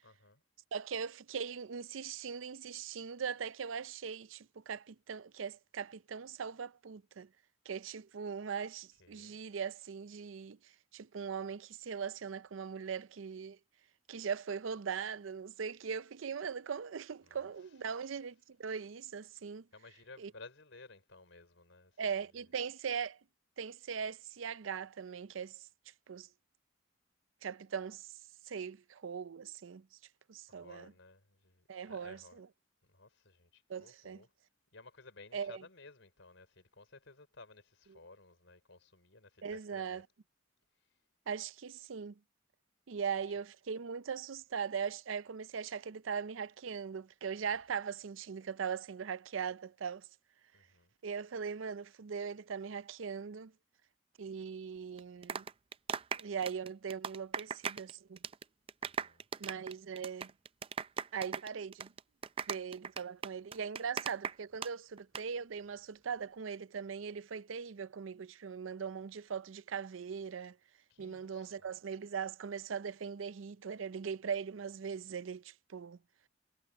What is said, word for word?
Aham. Só que eu fiquei insistindo, insistindo, até que eu achei, tipo, capitão, que é Capitão Salva-Puta, que é tipo uma gí- Ok. gíria assim de tipo um homem que se relaciona com uma mulher que, que já foi rodada, não sei o que. Eu fiquei, mano, como, como, Nossa. da onde ele tirou isso, assim? É uma gíria E, brasileira então mesmo, né? Assim, é, e de... tem, C, tem C S H também, que é tipo Capitão Save Ho, assim, tipo, Horror, salva. né? De... É, É, é horror, sei horror. lá. Nossa, gente, que Boto fé. horror. E é uma coisa bem nichada É, mesmo, então, né? Assim, ele com certeza tava nesses fóruns, né? E consumia, né? Se ele tá escrevendo. exato. Acho que sim. E aí eu fiquei muito assustada. Aí eu ach- aí eu comecei a achar que ele tava me hackeando, porque eu já tava sentindo que eu tava sendo hackeada e tal. Uhum. E aí eu falei, mano, fudeu, ele tá me hackeando. E, e aí eu dei uma enlouquecida, assim. Uhum. Mas é. Aí parei de ver ele, falar com ele. E é engraçado, porque quando eu surtei, eu dei uma surtada com ele também. Ele foi terrível comigo. Tipo, me mandou um monte de foto de caveira, Que me mandou uns isso? negócios meio bizarros. Começou a defender Hitler. Eu liguei pra ele umas vezes. Ele, tipo.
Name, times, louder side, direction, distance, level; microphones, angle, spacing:
voice 1, 0.0-0.4 9.0-9.4 17.2-17.7 19.7-22.0 30.5-32.4 32.8-34.3 34.7-40.0 43.2-43.3 50.5-50.9 58.8-59.3 70.9-71.7, left 3 dB, 75° left, 4.3 m, -57 dB
voice 2, 0.7-7.3 7.7-13.6 14.1-19.7 20.2-20.3 22.0-23.2 23.6-25.7 26.1-26.3 27.4-28.1 28.5-29.9 30.3-30.9 31.7-32.5 33.7-34.2 35.3-35.6 39.4-40.0 41.3-42.1 42.9-50.1 51.0-53.5 54.2-55.5 56.1-58.2 59.4-60.3 61.1-61.9 62.5-70.6 71.0-76.0, right 6 dB, 85° right, 0.5 m, -40 dB
sound 1, 55.0-57.9 58.2-58.4 58.7-64.7 65.0-65.2, right 6 dB, 30° right, 0.4 m, -38 dB
head